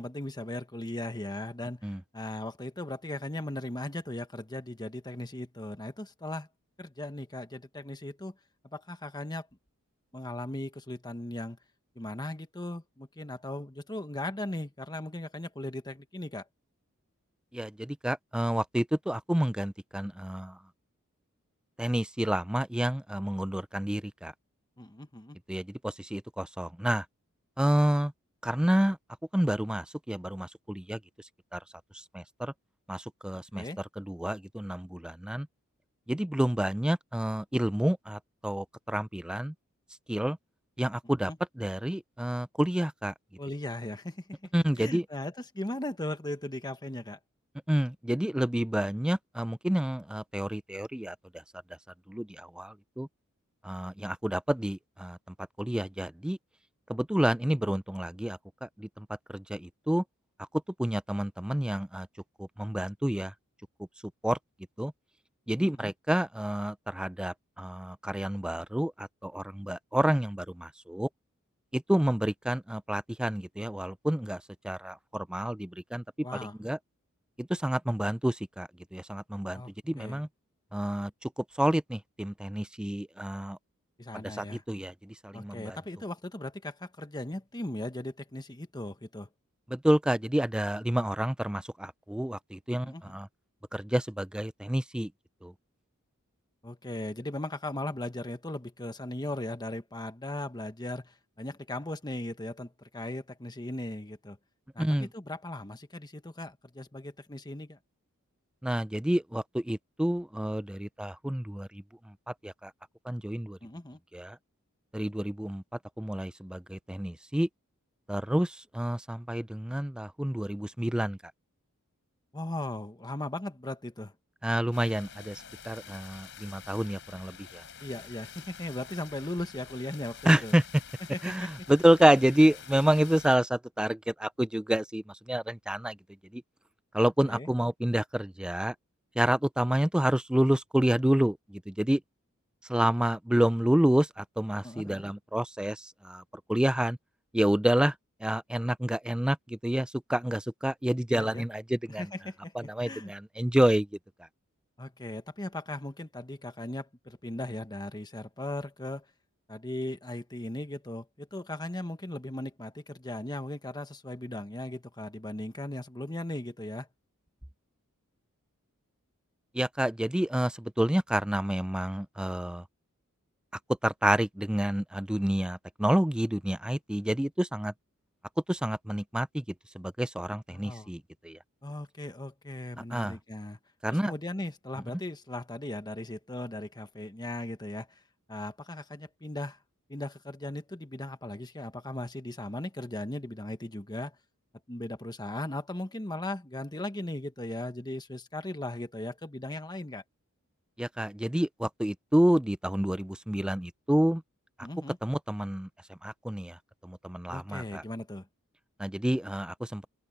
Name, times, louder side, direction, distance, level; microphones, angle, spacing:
voice 1, 0.0-6.5 6.8-8.4 8.6-9.5 10.1-11.6 11.9-16.4 24.8-25.4 33.5-33.8 41.3-41.4 43.4-44.5 44.8-47.2 65.6-65.9 76.2-76.5 79.5-80.2 84.0-84.6 85.3-89.3 92.8-93.2 96.6-104.4 104.7-107.8 113.6-114.0 122.3-124.1 127.8-130.5 131.1-131.5 137.3-137.5 144.6-145.0 151.1-151.4 152.0-153.1 154.8-159.1 159.5-166.9 180.5-180.9 181.6-183.6 183.9-188.0 188.3-189.6 189.9-194.2 194.7-200.0 204.6-205.0 207.3-208.3, left 1 dB, 20° left, 1.3 m, -38 dB
voice 2, 17.5-20.6 21.8-24.3 25.5-27.1 27.6-28.1 28.4-29.0 29.3-31.0 31.5-31.6 31.9-32.5 32.9-33.6 34.0-35.5 36.1-39.5 40.1-40.4 40.8-41.3 41.6-43.1 44.5-45.1 47.7-51.2 52.1-53.1 53.6-56.4 56.9-60.0 60.4-60.5 60.8-62.1 62.4-63.3 64.2-64.4 64.8-64.9 65.5-71.1 71.7-76.0 76.3-76.8 77.4-80.3 80.7-83.6 84.1-85.8 89.7-93.3 93.7-95.1 95.4-95.5 104.8-105.1 108.6-112.7 113.0-113.6 114.1-114.4 114.9-117.5 118.1-121.2 124.4-127.6 130.3-130.6 131.2-136.0 136.3-136.4 136.9-138.7 139.2-142.0 142.6-146.2 146.5-147.0 147.3-148.0 148.2-152.1 152.5-153.9 154.2-154.3 169.5-172.6 173.8-177.7 178.5-179.4 179.7-181.4 182.9-183.2 183.8-184.1 200.8-204.2 205.0-207.8 208.8-209.9, right 1 dB, 5° right, 0.4 m, -29 dB
sound 1, 124.7-133.4, left 7 dB, 55° left, 5.9 m, -48 dB
head